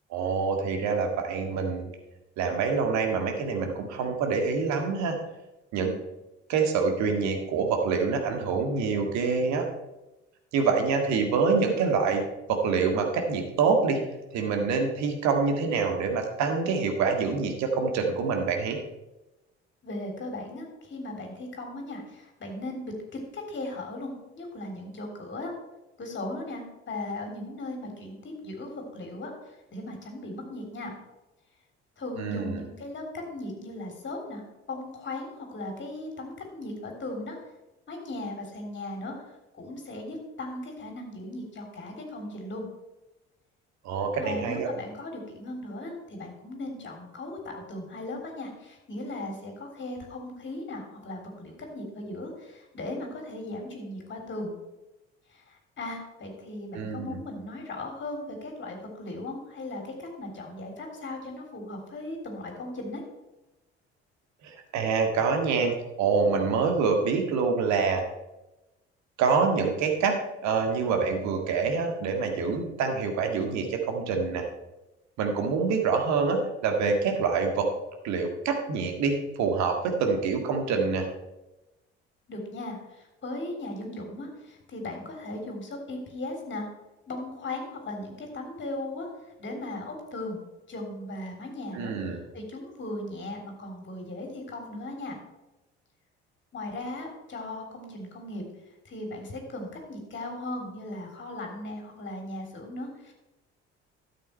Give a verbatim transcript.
Ồ, thì ra là vậy, mình làm bấy lâu nay mà mấy cái này mình cũng hông có để ý lắm ha. Những cái sự truyền nhiệt của vật liệu nó ảnh hưởng nhiều ghê á. Như vậy nha, thì với những cái loại vật liệu mà cách nhiệt tốt đi, thì mình nên thi công như thế nào để mà tăng cái hiệu quả giữ nhiệt cho công trình của mình bạn ha? Về cơ bản á, khi mà bạn thi công á nha, bạn nên bịt kín các khe hở luôn, nhất là những chỗ cửa á, cửa sổ nữa nè, và ở những nơi mà chuyển tiếp giữa vật liệu á, để mà tránh bị mất nhiệt nha. Thường dùng những Ừm, cái lớp cách nhiệt như là xốp nè, bông khoáng hoặc là cái tấm cách nhiệt ở tường đó, mái nhà và sàn nhà nữa cũng sẽ giúp tăng cái khả năng giữ nhiệt cho cả cái công trình luôn. ồ, cách này Và nếu hay á. mà bạn có điều kiện hơn nữa á, thì bạn cũng nên chọn cấu tạo tường hai lớp á nha, nghĩa là sẽ có khe không khí nào hoặc là vật liệu cách nhiệt ở giữa để mà có thể giảm truyền nhiệt qua tường. À, vậy thì bạn có muốn Ừm. mình nói rõ hơn về các loại vật liệu không? Hay là cái cách mà chọn giải pháp sao cho nó phù hợp với từng loại công trình ấy? À, có nha. Ồ, mình mới vừa biết luôn là có những cái cách, ờ, như mà bạn vừa kể á, để mà giữ tăng hiệu quả giữ nhiệt cho công trình nè. Mình cũng muốn biết rõ hơn á, là về các loại vật liệu cách nhiệt đi, phù hợp với từng kiểu công trình nè. Được nha. Với nhà dân dụng á, thì bạn có thể dùng xốp e pê ét nè, bông khoáng hoặc là những cái tấm pê u á, để mà ốp tường, trần và mái nhà nữa. Ừm, Vì chúng vừa nhẹ mà còn vừa dễ thi công nữa nha. Ngoài ra á, cho công trình công nghiệp thì bạn sẽ cần cách nhiệt cao hơn như là kho lạnh nè hoặc là nhà xưởng nữa.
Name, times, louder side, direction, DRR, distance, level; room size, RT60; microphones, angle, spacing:
voice 1, 0.1-1.9 2.4-5.2 5.7-5.9 6.5-9.7 10.5-12.2 12.5-14.0 14.3-18.8 32.2-32.6 43.8-44.7 56.7-57.2 64.4-68.0 69.2-70.2 70.4-74.5 75.2-77.7 78.0-81.1 91.7-92.2, right 5 dB, 55° right, 4 dB, 1.8 m, -26 dB
voice 2, 19.8-25.5 26.0-30.9 32.0-37.4 37.9-39.2 39.5-42.7 44.2-54.6 55.3-63.0 82.3-86.7 87.1-89.1 89.4-90.4 90.7-95.2 96.5-98.4 98.8-103.1, left 2 dB, 35° left, 2 dB, 3.3 m, -37 dB
12.5 x 7.7 x 4.4 m, 1.0 s
figure-of-eight pair, 50°, 34 cm